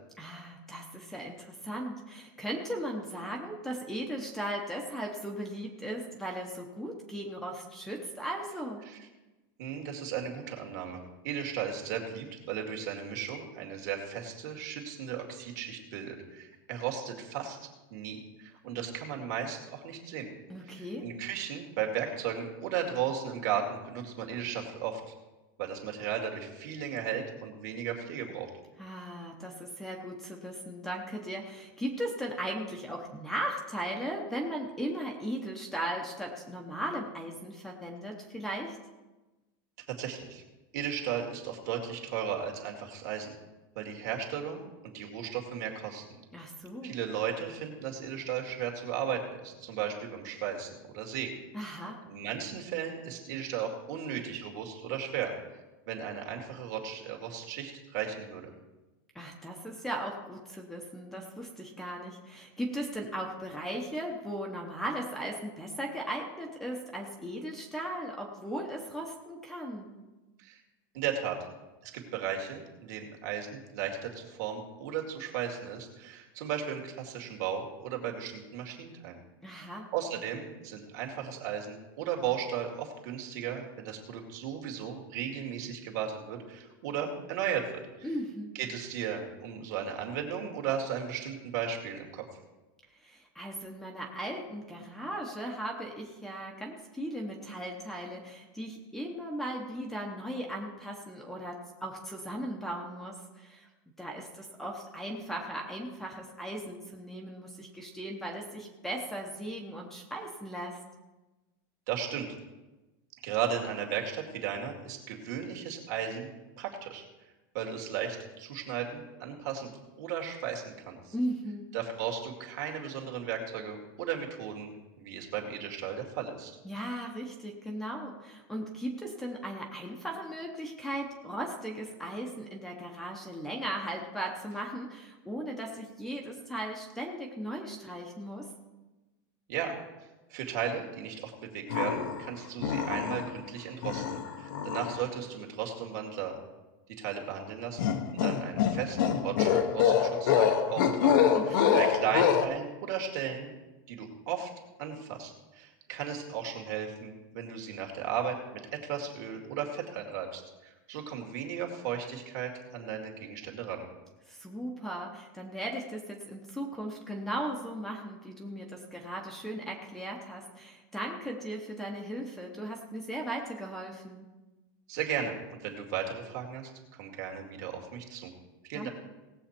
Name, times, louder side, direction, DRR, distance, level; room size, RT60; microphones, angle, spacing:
voice 1, 0.2-8.8 20.5-21.1 28.8-38.8 46.3-47.0 51.5-52.0 59.1-70.0 79.4-79.9 88.0-88.6 92.9-103.7 104.0-110.8 121.1-121.7 126.6-138.5 151.3-151.8 164.3-174.3 178.7-178.9, right 1 dB, ahead, 0 dB, 0.9 m, -37 dB
voice 2, 9.6-17.6 17.9-20.3 20.7-25.1 25.6-28.5 39.9-40.4 40.7-43.3 43.8-46.1 46.8-51.4 52.1-55.4 55.9-58.5 70.4-70.6 70.9-71.4 71.8-79.2 79.9-88.1 88.5-92.2 111.9-112.4 113.2-116.3 116.6-117.1 117.5-121.1 121.7-126.6 139.5-139.8 140.3-146.4 147.0-151.2 151.5-153.5 153.9-154.5 154.8-163.9 174.9-178.3 178.6-178.9, right 8 dB, 55° right, 1 dB, 2.2 m, -35 dB
sound 1, 141.7-142.3 142.6-143.4 143.8-145.0 147.8-152.5, left 8 dB, 65° left, 1.0 m, -26 dB
18.0 x 7.7 x 4.4 m, 1.1 s
supercardioid pair, 180°, 12 cm